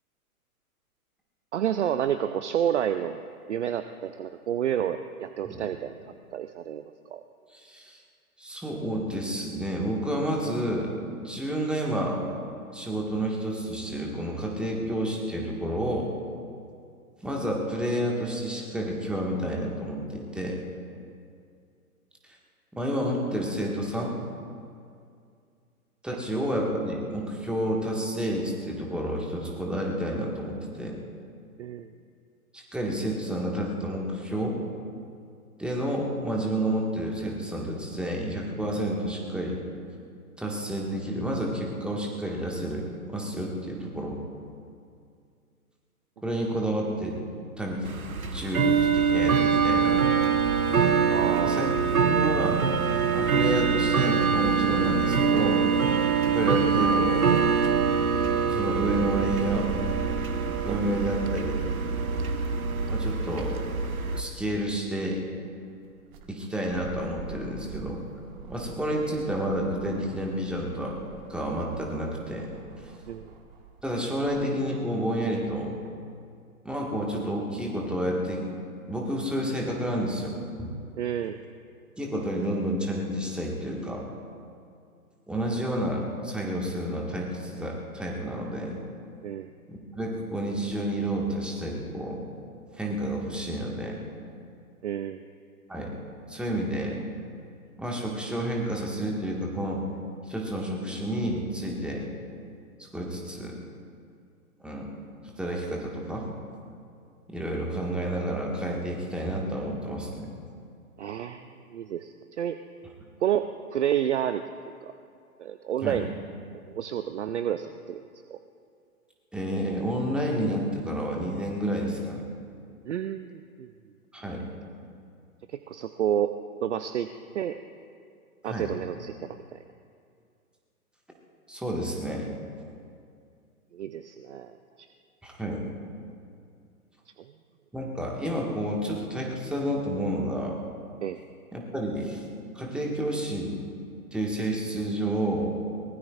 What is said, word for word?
あきらさんは何かこう将来の夢だったりとか、なんかこういうのをやっておきたいみたいなのあったりされますか？そうですね。僕はまず、自分が今、仕事の一つとしているこの家庭教師っていうところを、まずはプレイヤーとしてしっかり極めたいなと思っていて、まあ今持ってる生徒さんたちをやっぱり目標達成率っていうところを一つこだわりたいなと思ってて、うん。しっかり生徒さんが立てた目標っていうのを、まあ自分が持ってる生徒さんたち全員ひゃくパーセントしっかり達成できる。まずは結果をしっかり出せるますよっていうところ。これにこだわって短期、中期的にやっていきたいな。最近は、まあプレイヤーとしてももちろんなんですけど、やっぱりある程度、その上のレイヤーの上であったり、まあ、ちょっとスケールしていきたいなとは思ってるんですけど、まあ、そこについてはまだ具体的なビジョンとかは全くなくて、ただ将来的にこうぼんやりと、まあこうちょっと大きいことをやって、僕そういう性格なんですよ。うん。大きいことにどんどんチャレンジしたいというか、同じような作業をするのは退屈なタイプなので、うん。なるべくこう日常に色を足したり、こう変化が欲しいので、うん。はい、そういう意味で、まあ、職種を変化させるというか、この一つの職種について少しずつ、うん、働き方とか、いろいろ考えながら変えていきたいなとは思ってますね。ああ、いいですね。ちなみに、このプレイヤー歴というか、えーとオンラインのはい。お仕事何年ぐらいされてるんですか？えー、オンラインになってからはにねんぐらいですかね。うん。はい。じゃあ結構そこを伸ばしていって、ある程度目はい。のついたらみたいな。そうですね。いいですね。はい。確かなんか今こうちょっと退屈だなと思うのが、に。ええ。やっぱり家庭教師っていう性質上、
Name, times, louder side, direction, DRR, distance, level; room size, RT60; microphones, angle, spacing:
voice 1, 1.5-3.2 3.5-7.2 31.6-31.9 51.1-51.7 60.7-60.8 73.1-73.3 81.0-81.4 89.2-89.5 94.8-95.2 111.0-112.6 113.2-114.4 114.8-114.9 115.4-116.1 116.7-118.4 122.9-123.7 125.5-126.3 126.6-127.1 127.3-127.6 128.4-129.6 133.7-134.5 141.0-141.2, right 10 dB, 50° right, 9 dB, 0.6 m, -30 dB
voice 2, 7.5-8.0 8.4-10.9 11.2-12.2 12.7-16.1 17.2-20.6 22.7-24.2 26.0-31.0 32.5-34.6 35.6-39.6 40.4-44.2 46.2-47.2 47.6-47.9 48.3-50.0 51.4-51.7 52.1-52.6 53.1-55.7 56.3-57.2 58.5-59.7 60.6-61.7 62.9-63.5 64.1-65.2 66.3-68.0 68.5-71.0 71.3-72.5 72.8-72.9 73.8-75.8 76.6-78.5 78.9-80.7 82.0-84.0 85.3-88.7 89.7-92.2 92.8-94.0 95.7-96.0 96.3-97.0 97.8-99.8 100.3-102.1 102.9-103.6 104.6-104.9 105.4-106.3 107.3-110.3 115.8-116.0 119.3-122.2 124.1-124.5 128.5-128.7 131.5-132.3 135.2-135.6 137.7-140.6 141.5-142.2 142.5-143.6 144.1-145.5, right 1 dB, ahead, -2 dB, 1.6 m, -30 dB
Bell / Tick-tock, 47.8-64.2, right 6 dB, 70° right, 1.3 m, -24 dB
sound 1, 58.9-63.9 64.4-64.5 65.8-74.4 75.1-75.2, right 6 dB, 30° right, 1.4 m, -41 dB
23.5 x 20.0 x 2.4 m, 2.3 s
figure-of-eight pair, 120°, 44 cm